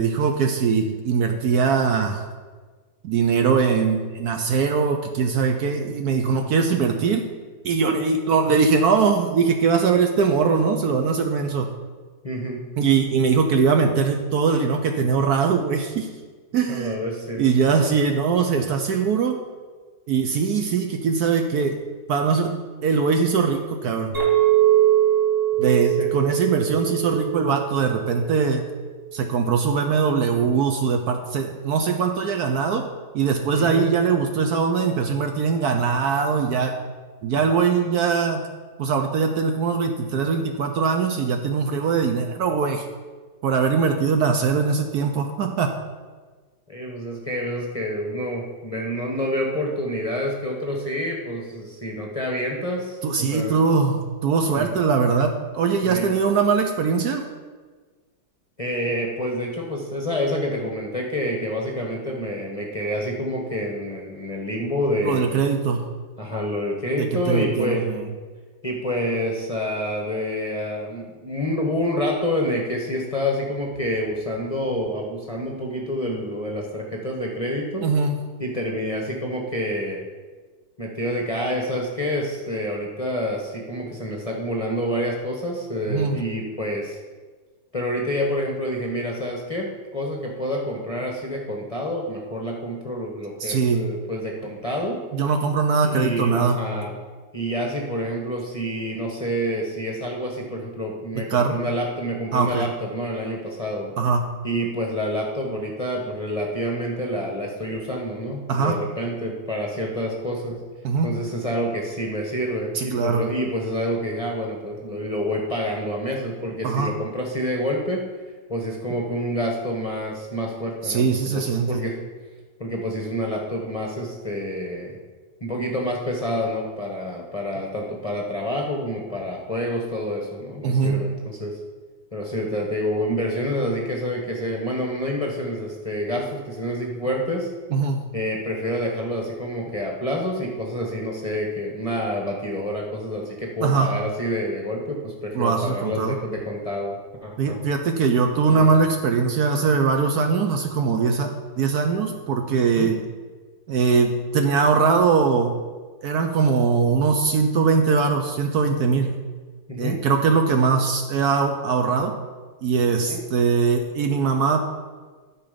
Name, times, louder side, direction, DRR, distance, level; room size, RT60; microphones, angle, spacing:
voice 1, 0.0-2.3 3.0-7.3 7.6-11.7 12.8-16.1 16.5-17.0 17.4-19.4 20.1-21.7 22.1-22.6 22.8-24.1 25.6-28.7 29.1-32.9 33.1-36.8 37.2-38.5 38.8-42.8 43.4-45.7 53.0-57.3 65.0-65.9 67.0-68.0 77.8-78.1 85.9-86.2 93.4-93.8 95.1-96.6 101.3-101.6 102.3-102.6 104.0-104.2 108.5-108.8 110.8-111.1 112.7-113.2 116.6-117.0 120.8-121.8 130.6-131.0 137.7-138.1 143.6-143.9 145.3-146.2 147.4-153.0 153.7-155.5 156.0-159.1 159.8-162.1 162.6-164.6, right 5 dB, 70° right, 5 dB, 1.1 m, -21 dB
voice 2, 12.2-12.6 16.7-17.4 25.6-26.1 33.5-33.9 46.7-53.6 54.5-54.7 55.8-56.1 58.6-65.5 66.2-67.9 68.6-77.9 78.4-80.0 80.8-87.0 87.7-95.0 95.8-96.9 97.3-103.9 104.4-110.6 111.0-118.1 118.5-122.0 122.6-125.0 125.4-131.6 132.1-137.5 138.1-147.6 148.5-148.7 152.7-152.9 159.7-160.0 162.9-163.2, equal, 25° left, -1 dB, 0.8 m, -28 dB
Chink clink, 24.1-28.6, right 12 dB, 10° right, 2.1 m, -21 dB
12.5 x 4.9 x 5.1 m, 1.4 s
omnidirectional pair, 2.0 m